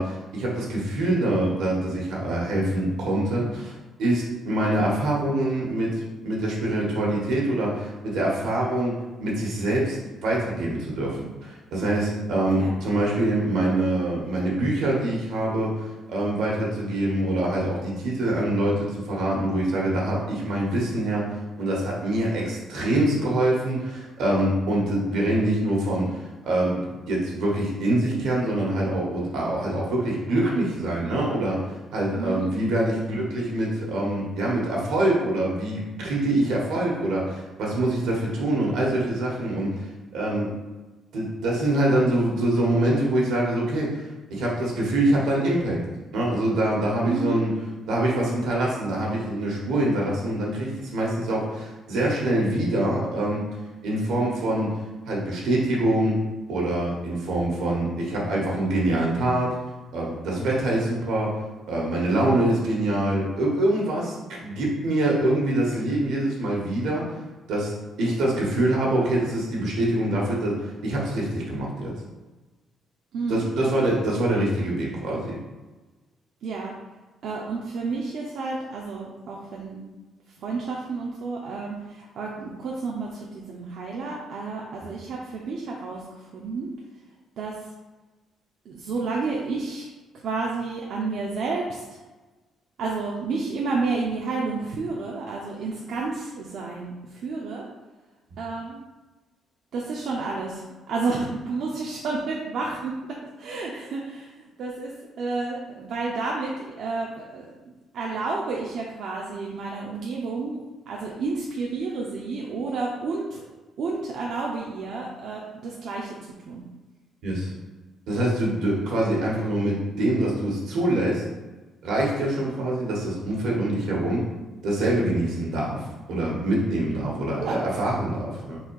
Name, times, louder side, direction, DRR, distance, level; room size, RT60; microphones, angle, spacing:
voice 1, 0.0-3.7 4.0-26.8 27.1-39.9 40.1-40.5 41.1-45.8 46.1-47.5 47.9-53.5 53.8-54.8 55.0-56.2 56.5-59.6 59.9-61.4 61.7-67.1 67.5-71.9 73.3-75.3 117.2-117.5 118.1-121.2 121.8-124.3 124.6-128.6, right 1 dB, 80° right, -3 dB, 1.5 m, -25 dB
voice 2, 32.1-32.5 47.0-47.4 73.1-73.5 76.4-76.7 77.2-79.8 80.4-86.7 87.4-87.5 88.7-89.9 90.2-91.8 92.8-97.7 98.4-98.8 99.7-104.9 105.2-107.5 107.9-110.6 110.9-113.4 113.8-116.2 116.4-116.6 127.4-127.6, right 3 dB, 65° right, -3 dB, 0.6 m, -30 dB
4.0 x 2.8 x 4.6 m, 1.2 s
cardioid pair, 140°, 0 cm